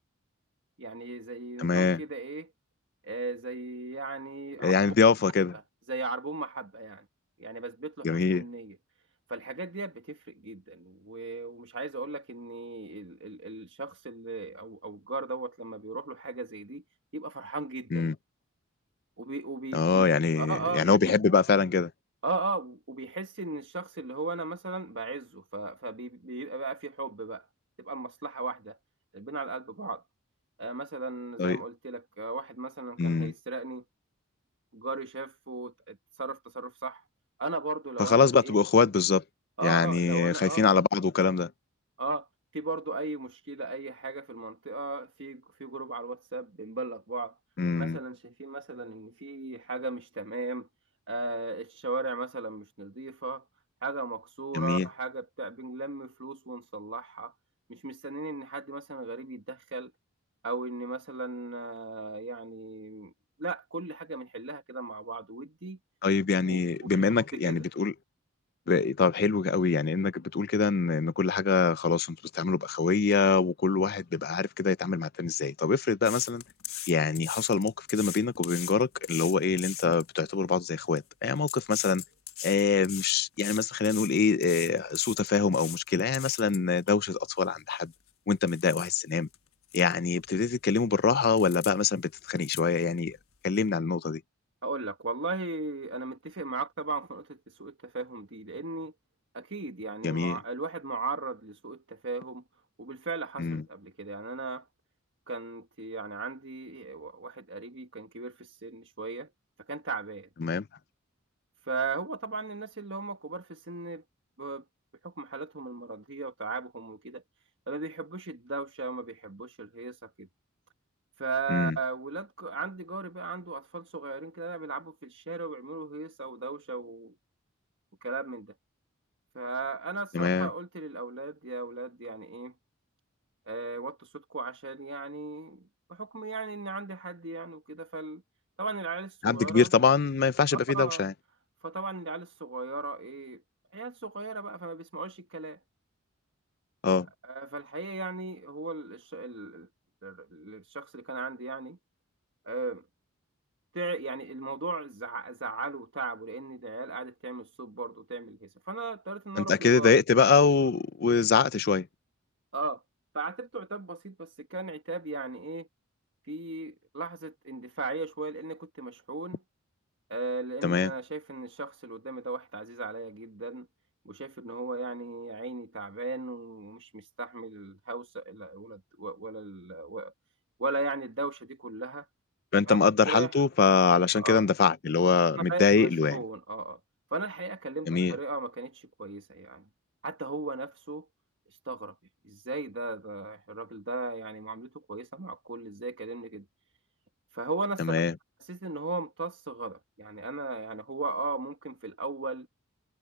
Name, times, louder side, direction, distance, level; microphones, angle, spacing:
voice 1, 0.8-2.5 3.0-4.9 5.9-7.0 7.4-8.8 9.3-16.8 17.1-18.1 19.2-21.2 22.2-27.5 27.8-28.8 29.1-30.0 30.6-33.8 34.7-37.0 37.4-38.5 39.6-40.6 42.0-42.3 42.5-47.3 47.8-50.7 51.1-53.4 53.8-57.3 57.7-59.9 60.4-63.1 63.4-65.8 66.5-67.6 94.6-98.9 99.3-102.4 102.8-104.7 105.3-109.3 109.7-110.3 111.6-114.0 114.4-114.6 115.0-117.2 117.7-120.3 121.2-127.1 128.0-128.5 129.3-132.5 133.5-138.2 138.6-139.7 140.5-141.1 141.6-143.4 143.7-145.6 147.2-149.7 150.0-151.8 152.4-152.8 153.7-160.0 162.5-162.8 163.1-165.7 166.3-169.4 170.1-173.7 174.0-180.1 180.6-182.1 182.7-182.8 183.0-183.4 184.1-184.5 185.4-186.8 187.1-189.6 190.0-191.1 191.5-192.0 192.2-196.4 197.3-197.9 198.4-202.5, right 3 dB, 60° right, 1.5 m, -36 dB
voice 2, 1.6-2.0 4.6-5.5 8.0-8.4 17.9-18.2 19.7-21.9 31.4-31.6 33.0-33.3 38.0-39.2 39.6-41.5 47.6-48.0 54.5-54.9 66.0-67.9 68.7-76.4 76.9-82.0 82.4-87.9 88.3-89.3 89.7-93.2 93.4-94.2 100.0-100.4 103.4-103.6 110.4-110.6 121.5-121.8 130.1-130.5 139.2-141.1 146.8-147.1 159.4-161.9 170.6-170.9 182.5-186.2 187.9-188.2 197.8-198.1, left 5 dB, 50° left, 0.5 m, -24 dB
sound 1, 76.0-80.1 80.7-81.0 81.4-86.9 87.4-87.5 87.9-88.1 88.5-88.9 89.3-89.4 89.7-89.9 90.2-90.8 91.4-91.7 92.0-93.1 93.5-93.6, left 14 dB, 90° left, 1.3 m, -39 dB
head